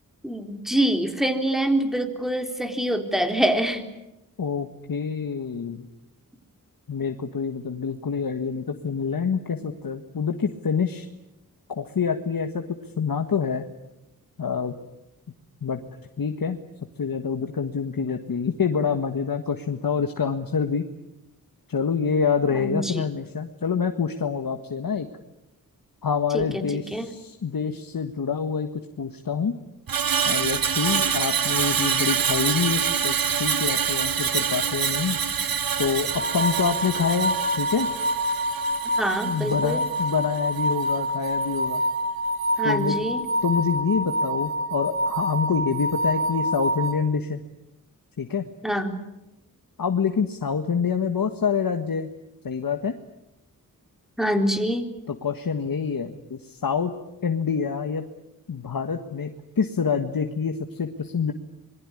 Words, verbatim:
जी, Finland बिल्कुल सही उत्तर है। ओके। मेरे को तो ये मतलब बिल्कुल ही आइडिया नहीं था, फिनलैंड कैसा होता है, उधर की फिनिश कॉफी आती है ऐसा कुछ सुना तो है। बट ठीक है, सबसे ज्यादा उधर कंज्यूम की जाती है, ये बड़ा मजेदार क्वेश्चन था और इसका आंसर भी। चलो ये याद हाँ रहेगा फिर जी। हमेशा। चलो मैं पूछता हूँ अब आपसे ना एक, हमारे ठीक है देश ठीक है। देश से जुड़ा हुआ ही कुछ पूछता हूँ। लेट्स सी, आपने ये चीज़ बड़ी खाई हुई है, लेट्स सी कि आप आंसर कर पाते हैं नहीं। तो अप्पम तो आपने खाया है, ठीक है। हाँ बना बिल्कुल। बनाया भी होगा, खाया भी होगा। तो हाँ मुझे जी। तो मुझे ये बताओ, और हाँ, हमको ये भी पता है कि ये साउथ इंडियन डिश है, ठीक है। हाँ अब लेकिन साउथ इंडिया में बहुत सारे राज्य हैं, सही बात है। हाँ जी। तो क्वेश्चन यही है कि साउथ इंडिया या भारत में किस राज्य की ये सबसे प्रसिद्ध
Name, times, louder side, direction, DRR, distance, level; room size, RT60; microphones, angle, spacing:
voice 1, 0.2-3.8 22.5-23.0 26.3-26.6 26.9-27.1 39.0-39.8 42.6-43.2 48.6-49.0 54.2-54.8, right 1 dB, ahead, 5 dB, 3.9 m, -25 dB
voice 2, 4.4-5.9 6.9-11.1 11.7-13.6 14.4-14.8 15.6-15.8 16.2-16.6 17.0-20.8 21.7-25.1 26.0-28.7 29.0-29.5 30.3-35.2 35.8-37.9 39.2-41.8 42.6-43.0 43.4-47.4 48.2-48.5 49.8-52.1 52.4-52.9 55.1-56.9 57.2-58.1 58.5-61.3, left 6 dB, 70° left, 6 dB, 1.7 m, -26 dB
Screech, 29.9-40.2 40.6-40.8, right 7 dB, 75° right, 1.2 m, -26 dB
sound 1, 36.1-46.9, equal, 35° right, 4.8 m, -27 dB
26.5 x 22.0 x 10.0 m, 0.93 s
wide cardioid pair, 80°, 35 cm